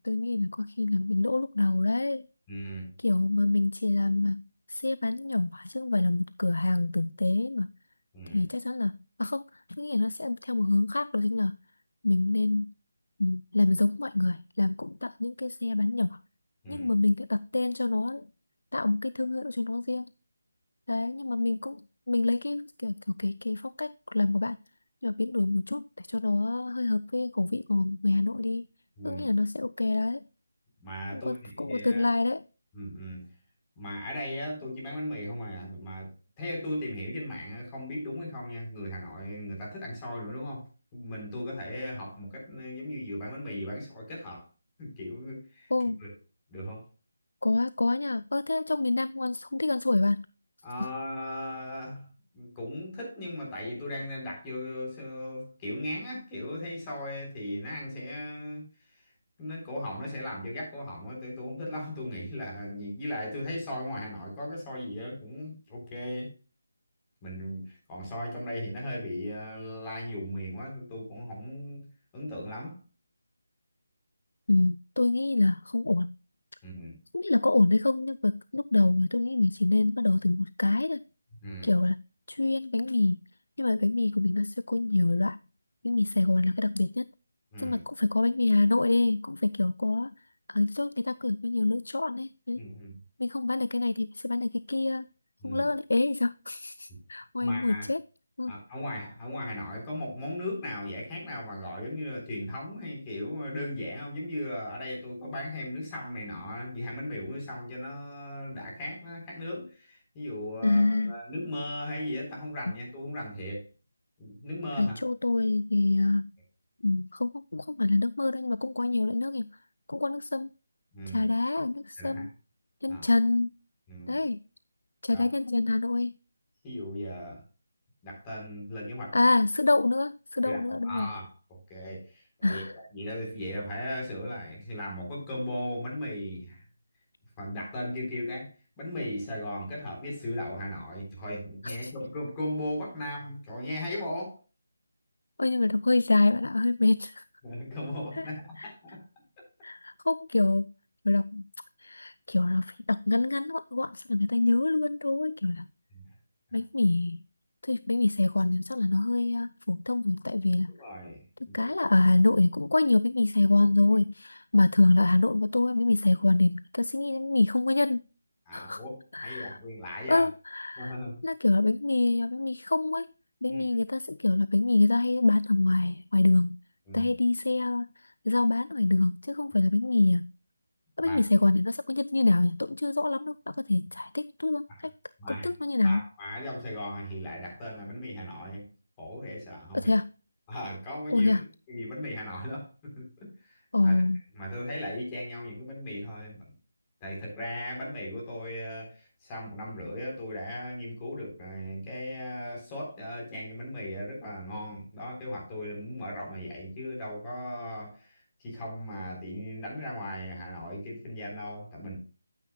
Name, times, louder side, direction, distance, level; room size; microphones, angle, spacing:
voice 1, 0.0-2.2 3.0-4.4 4.7-7.7 8.3-11.6 12.0-12.7 13.2-16.2 16.7-18.2 18.7-20.1 20.9-21.8 22.1-24.6 25.0-28.7 29.0-30.2 31.1-32.4 45.7-46.0 47.4-50.2 74.5-76.1 77.1-81.0 81.6-82.0 82.3-83.2 83.6-85.4 85.8-87.1 87.6-90.1 90.5-92.6 93.2-95.0 95.4-98.0 98.4-98.5 110.6-111.2 114.8-116.3 116.8-119.5 119.9-120.5 121.1-122.3 122.8-123.5 124.1-124.4 125.0-126.1 129.1-131.1 132.4-132.7 141.6-141.9 145.4-147.2 148.1-148.3 148.6-148.7 149.6-150.7 151.0-151.4 151.8-155.7 156.5-157.2 157.6-160.7 161.5-168.0 168.5-168.8 169.1-169.6 170.1-171.0 171.2-173.1 173.4-176.6 176.9-180.3 181.0-184.9 185.3-186.0 189.7-190.1 191.1-191.4 193.7-194.2, left 2 dB, 80° left, 0.3 m, -26 dB
voice 2, 2.5-2.9 8.1-8.5 16.6-16.9 29.0-29.3 30.8-32.1 32.7-33.2 33.8-36.1 36.4-44.5 44.8-45.7 46.0-46.1 46.5-46.8 50.6-52.1 52.3-58.7 59.4-66.3 67.2-72.8 76.6-77.0 81.4-81.7 87.5-87.8 92.6-93.0 95.4-95.6 96.9-97.0 97.4-97.9 98.5-113.7 114.2-115.0 120.9-121.3 122.0-122.3 122.9-123.1 123.9-124.2 125.1-125.3 126.6-127.4 128.0-129.2 130.4-136.6 137.4-138.5 138.8-144.4 147.4-149.0 155.9-156.1 160.8-161.7 168.5-170.3 170.8-171.2 173.5-173.6 176.9-177.1 181.0-181.2 184.7-184.8 185.2-185.5 185.8-188.7 189.0-189.9 190.5-194.0 194.4-196.5 197.0-212.0, left 1 dB, 20° left, 3.8 m, -37 dB
10.5 x 9.3 x 2.2 m
figure-of-eight pair, 165°, 0 cm